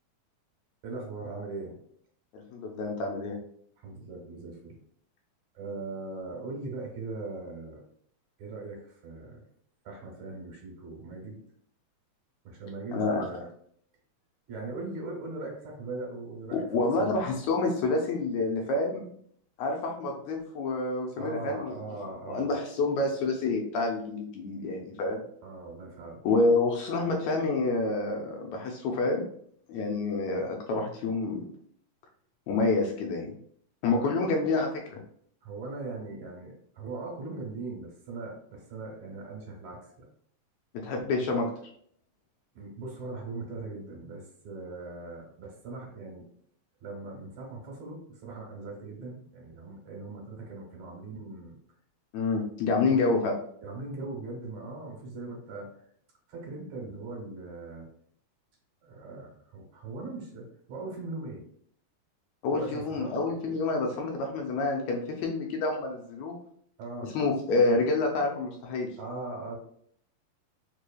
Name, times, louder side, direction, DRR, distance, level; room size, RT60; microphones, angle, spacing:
voice 1, 0.8-1.8 3.8-4.8 5.5-7.8 8.4-9.4 9.8-11.4 12.4-13.5 14.5-16.6 17.0-17.3 21.2-22.6 25.4-26.2 33.9-34.2 35.4-40.1 42.5-46.3 46.8-51.6 52.8-53.2 53.6-55.9 56.3-57.9 58.8-61.4 62.5-63.2 66.8-67.2 69.0-69.6, right 3 dB, 70° right, -1 dB, 2.2 m, -40 dB
voice 2, 2.3-3.4 12.9-13.3 16.5-19.1 19.6-21.7 22.0-25.2 26.2-29.3 29.7-31.5 32.5-33.3 33.8-35.0 40.8-41.5 52.1-53.3 62.4-66.4 67.1-68.9, left 3 dB, 80° left, 1 dB, 1.7 m, -28 dB
4.7 x 3.1 x 2.2 m, 0.64 s
omnidirectional pair, 3.5 m